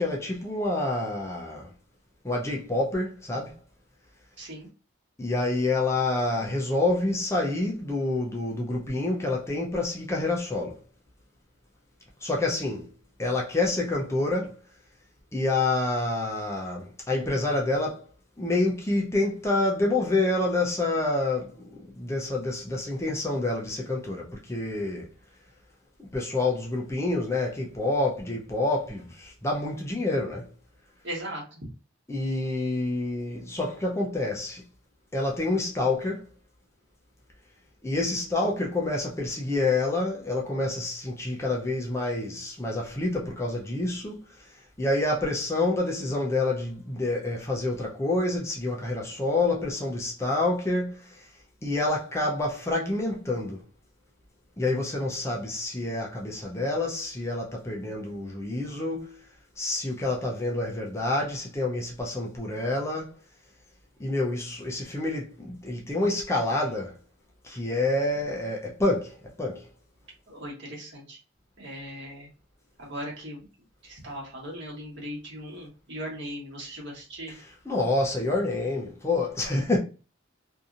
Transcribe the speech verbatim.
Ela é tipo uma... uma J-popper, sabe? Sim. E aí ela resolve sair do, do, do grupinho que ela tem pra seguir carreira solo. Só que assim, ela quer ser cantora e a, a empresária dela meio que tenta demover ela dessa, dessa, dessa, dessa intenção dela de ser cantora. Porque o pessoal dos grupinhos, né, K-pop, J-pop, dá muito dinheiro, né? Exato. E só que o que acontece? Ela tem um stalker, e esse stalker começa a perseguir ela, ela começa a se sentir cada vez mais, mais aflita por causa disso, e aí a pressão da decisão dela de, de fazer outra coisa, de seguir uma carreira solo, a pressão do stalker, e ela acaba fragmentando. E aí você não sabe se é a cabeça dela, se ela está perdendo o juízo, se o que ela está vendo é verdade, se tem alguém se passando por ela. E, meu, isso, esse filme, ele, ele tem uma escalada que é, é, é punk, é punk. Oh, interessante. É, agora que você estava falando, eu lembrei de um Your Name, você chegou a assistir? Nossa, Your Name, pô.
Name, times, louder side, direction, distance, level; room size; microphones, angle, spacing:
voice 1, 0.0-1.7 2.2-3.5 5.2-10.8 12.2-12.9 13.2-14.6 15.3-18.0 18.4-25.1 26.0-30.5 32.1-34.6 35.1-36.3 37.8-44.2 44.8-51.3 51.6-53.6 54.6-59.2 59.6-63.2 64.0-66.9 67.4-69.7 77.3-79.8, left 2 dB, 15° left, 0.5 m, -28 dB
voice 2, 4.4-4.7 31.0-31.6 70.3-71.2 71.6-72.3 72.8-73.5 73.8-77.3, equal, 60° right, 1.3 m, -38 dB
2.7 x 2.6 x 2.4 m
head